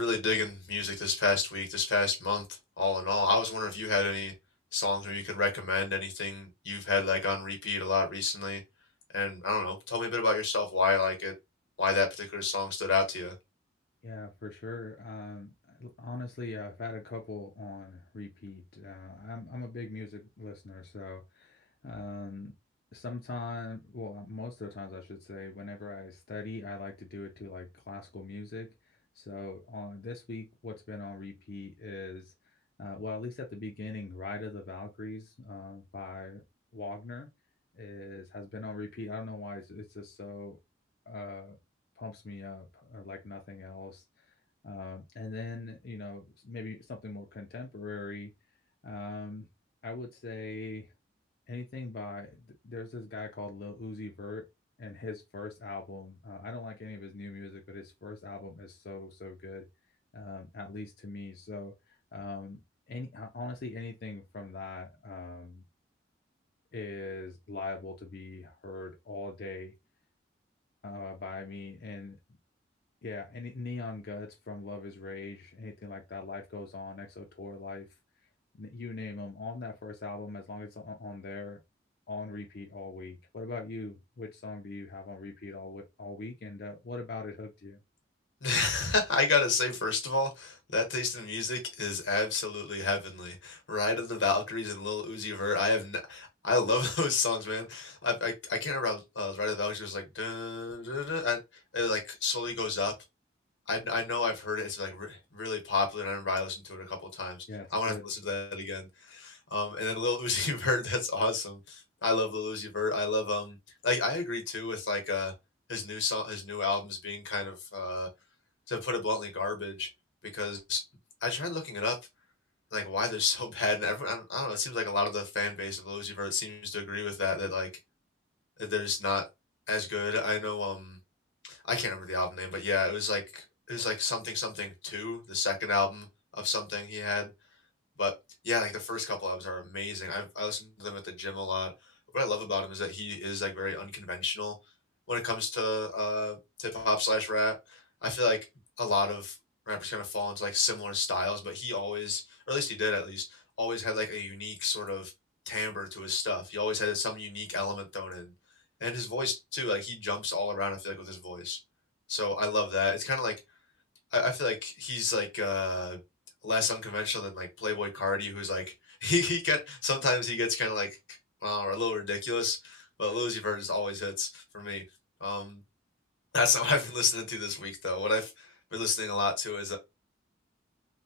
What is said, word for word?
really digging music this past week, this past month, all in all. I was wondering if you had any songs where you could recommend anything you've had like on repeat a lot recently. And I don't know, tell me a bit about yourself, why you like it, why that particular song stood out to you. Yeah, for sure. Um, honestly, I've had a couple on repeat. Uh, I'm I'm a big music listener, so um, sometimes, well, most of the times I should say, whenever I study, I like to do it to like classical music. So on this week, what's been on repeat is, uh, well, at least at the beginning, "Ride of the Valkyries" uh, by Wagner is has been on repeat. I don't know why it's, it's just so uh, pumps me up uh, like nothing else. Um, and then, you know, maybe something more contemporary. Um, I would say anything by, there's this guy called Lil Uzi Vert, and his first album, uh, I don't like any of his new music, but his first album is so, so good, um, at least to me. So, um, any, uh, honestly, anything from that um, is liable to be heard all day uh, by me. And yeah, any Neon Guts from Love Is Rage, anything like that, Life Goes On, EXO Tour Life, n- you name them, on that first album, as long as it's on, on there, on repeat all week. What about you? Which song do you have on repeat all wi- all week? And uh, what about it hooked you? I gotta say, first of all, that taste in music is absolutely heavenly. Ride of the Valkyries and Lil Uzi Vert. I have, n- I love those songs, man. I, I, I can't remember. Uh, Ride of the Valkyries was like, dun, dun, dun, and it like slowly goes up. I, I know I've heard it. It's like re- really popular, and I remember I listened to it a couple of times. Yeah, it's I want to good. listen to that again. Um, and then Lil Uzi Vert, that's awesome. I love Lil Uzi Vert. I love um, like I agree too with like uh his new song, his new albums being kind of uh to put it bluntly garbage, because I tried looking it up like why they're so bad, and everyone, I don't, I don't know, it seems like a lot of the fan base of Lil Uzi Vert seems to agree with that, that like that they're just not as good. I know um I can't remember the album name, but yeah, it was like it was like something something two, the second album of something he had. But yeah, like the first couple albums are amazing. I I listen to them at the gym a lot. What I love about him is that he is like very unconventional when it comes to uh hip hop slash rap. I feel like a lot of rappers kind of fall into like similar styles, but he always, or at least he did at least, always had like a unique sort of timbre to his stuff. He always had some unique element thrown in. And his voice too, like he jumps all around, I feel like, with his voice. So I love that. It's kind of like I, I feel like he's like uh less unconventional than like Playboy Cardi, who's like he, he get sometimes he gets kind of like uh, or a little ridiculous, but Lil Uzi Vert just always hits for me. Um, that's not what I've been listening to this week though. What I've been listening a lot to is uh,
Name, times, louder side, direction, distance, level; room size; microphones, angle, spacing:
voice 1, 0.0-2.4 2.8-4.3 4.7-8.6 9.1-11.3 11.8-13.3 88.4-101.4 101.7-102.9 103.7-107.4 107.7-113.6 113.8-115.3 115.7-118.1 118.7-119.9 120.3-120.8 121.2-122.0 122.7-127.7 128.6-129.2 129.7-131.0 131.4-136.1 136.3-137.3 138.0-138.1 138.4-141.7 142.1-144.5 145.1-148.4 148.8-149.4 149.7-152.2 152.5-155.1 155.5-158.3 158.8-161.6 162.1-163.3 164.1-166.0 166.4-171.0 171.4-174.8 175.2-175.6 176.3-179.8, left 3 dB, 90° left, 1.0 m, -30 dB
voice 2, 14.0-22.5 22.9-28.7 29.2-32.3 32.8-36.4 36.7-37.3 37.7-40.6 41.1-41.6 42.0-44.0 44.6-48.3 48.8-49.5 49.8-50.9 51.5-54.4 54.8-59.7 60.1-62.6 62.9-65.7 66.7-69.7 70.8-72.2 73.0-77.9 78.5-81.6 82.1-87.8 107.5-108.1, left 3 dB, 55° left, 0.5 m, -41 dB
3.2 x 2.1 x 2.8 m
head